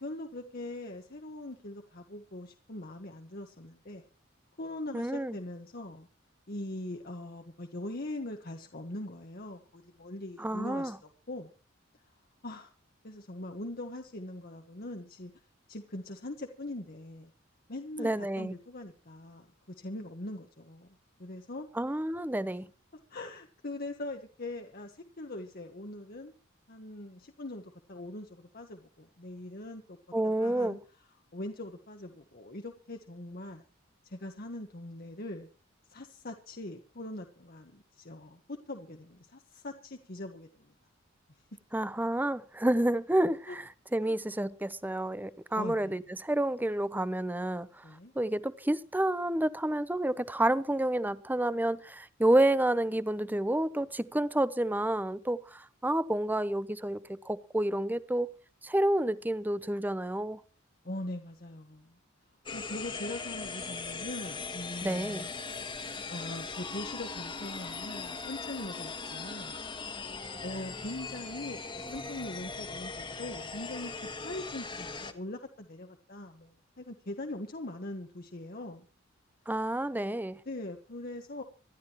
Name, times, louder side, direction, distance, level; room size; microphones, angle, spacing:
voice 1, 0.0-4.0 4.6-6.1 6.5-11.5 12.4-12.7 13.0-15.3 15.7-17.3 17.7-18.1 18.4-21.7 23.1-26.3 26.7-30.0 30.2-30.8 31.3-33.6 34.0-35.5 35.9-40.7 41.5-41.6 43.5-43.6 44.0-44.2 45.6-45.9 47.8-48.1 60.8-62.0 62.5-65.3 66.1-69.6 70.4-73.9 74.2-78.8 80.4-81.4, left 1 dB, 50° left, 1.3 m, -41 dB
voice 2, 4.9-5.4 10.4-11.0 18.0-18.5 21.7-22.7 30.1-30.8 41.7-47.8 48.2-58.3 58.6-60.4 64.8-65.3 79.5-80.4, right 1 dB, 10° right, 0.7 m, -29 dB
sound 1, 62.5-75.1, left 4 dB, 25° left, 1.6 m, -40 dB
26.5 x 12.0 x 3.0 m
head